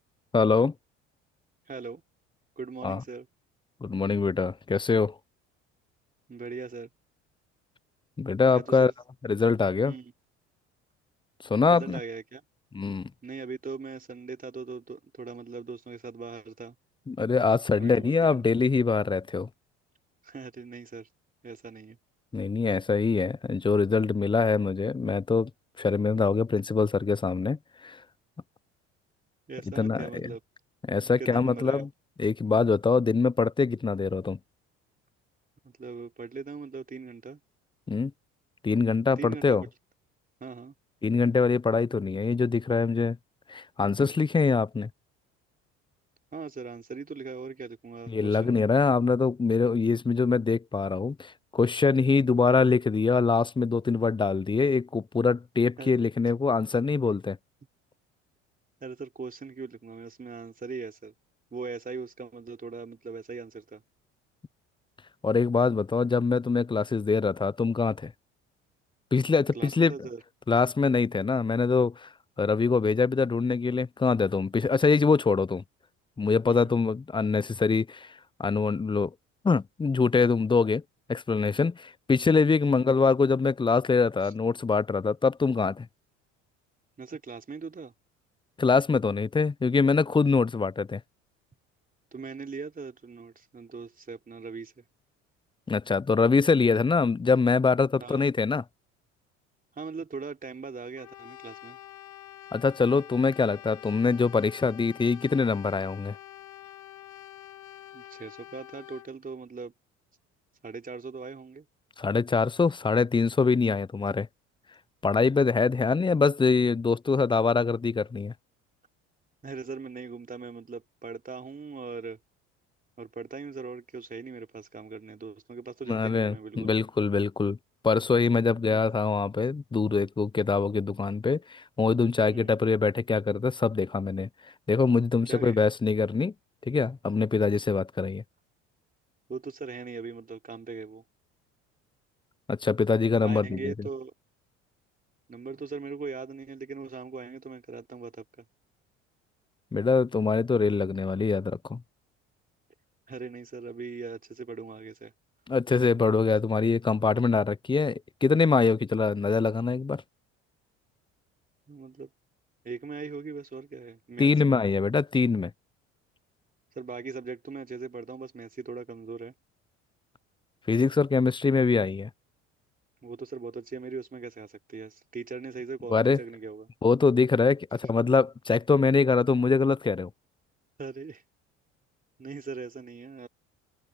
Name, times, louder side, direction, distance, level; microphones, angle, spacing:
voice 1, 0.3-0.7 2.8-3.0 3.8-5.1 8.2-8.9 9.2-9.9 11.4-12.0 12.7-13.1 17.1-19.5 22.3-25.5 25.8-27.6 27.8-28.0 29.8-30.3 30.9-31.9 32.2-34.4 37.9-38.1 38.6-39.6 41.0-43.2 43.5-44.9 48.1-57.4 65.2-68.1 69.1-69.9 70.5-72.1 72.4-75.6 76.2-78.1 78.4-79.1 79.4-80.8 81.1-85.9 88.6-91.0 95.7-98.6 102.5-106.2 112.0-114.3 115.0-118.3 125.9-127.6 127.8-134.3 134.7-136.3 136.7-138.2 142.5-143.7 149.7-151.8 155.5-160.0 164.2-165.5 170.7-172.1 175.9-176.2 176.8-180.1, left 4 dB, 15° left, 0.6 m, -24 dB
voice 2, 1.7-2.0 2.6-3.3 6.3-6.9 8.5-8.9 9.8-10.1 11.7-12.4 13.2-16.7 17.8-18.4 20.2-21.1 21.4-22.0 29.5-30.4 31.2-31.8 35.6-37.4 39.2-39.6 40.4-40.7 46.3-48.6 55.8-55.9 58.8-61.1 61.5-63.8 69.5-70.2 76.4-76.8 82.7-82.8 84.2-84.3 87.0-87.9 92.1-94.8 98.0-98.2 99.8-101.8 107.9-109.7 110.6-111.7 119.4-122.2 123.0-126.7 128.7-128.8 132.3-132.6 135.2-135.6 139.3-141.0 143.2-144.1 145.3-148.2 153.1-155.1 161.7-162.1 162.6-164.6 166.7-169.3 173.0-176.7 180.8-181.2 182.2-183.3, right 4 dB, 25° right, 3.3 m, -40 dB
Brass instrument, 101.0-109.1, left 13 dB, 60° left, 3.2 m, -47 dB
hypercardioid pair, 65°, 35 cm